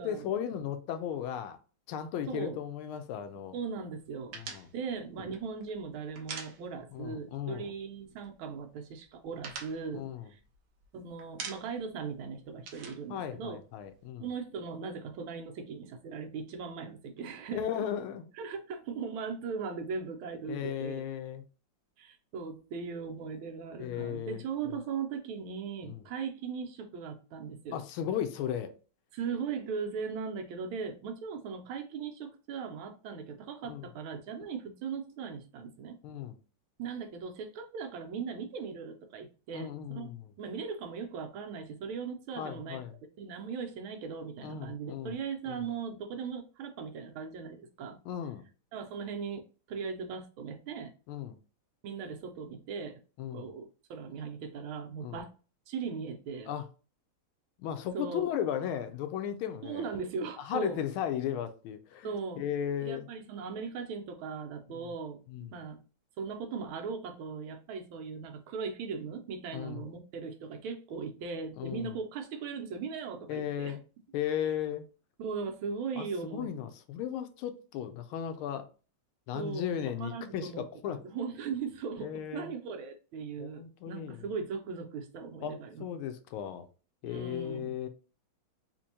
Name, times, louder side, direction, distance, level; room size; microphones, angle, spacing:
voice 1, 0.0-1.6 1.9-3.6 4.3-4.7 6.9-7.7 9.9-10.3 13.1-14.3 17.5-18.3 20.5-21.4 23.8-24.7 25.8-26.0 27.7-28.7 33.6-33.9 36.0-36.4 39.5-40.3 42.4-42.9 44.4-45.1 45.5-45.6 48.0-48.4 51.1-51.4 53.2-53.5 55.0-55.2 56.5-56.7 57.6-59.9 60.4-63.1 64.7-64.9 65.3-65.5 69.5-69.8 71.6-71.9 73.3-73.8 74.1-74.9 76.0-78.7 79.3-81.0 82.0-82.5 83.4-84.2 85.4-86.7 87.0-87.9, left 9 dB, 85° left, 1.5 m, -36 dB
voice 2, 2.3-2.6 3.5-4.4 4.7-10.4 10.9-13.6 14.2-17.7 18.4-21.0 22.0-27.8 29.1-36.0 36.8-42.8 43.2-48.0 48.7-49.4 49.7-50.9 51.8-53.0 53.3-55.3 55.7-56.5 57.9-58.2 59.6-60.8 62.0-62.4 62.8-65.8 66.2-73.8 75.2-76.5 79.3-85.8 87.0-87.8, right 5 dB, 85° right, 1.5 m, -39 dB
sound 1, 4.3-7.1 7.4-7.5 7.8-8.5 8.9-10.9 11.2-11.9 12.2-14.0, right 5 dB, 65° right, 1.0 m, -44 dB
4.3 x 2.6 x 2.7 m
omnidirectional pair, 2.3 m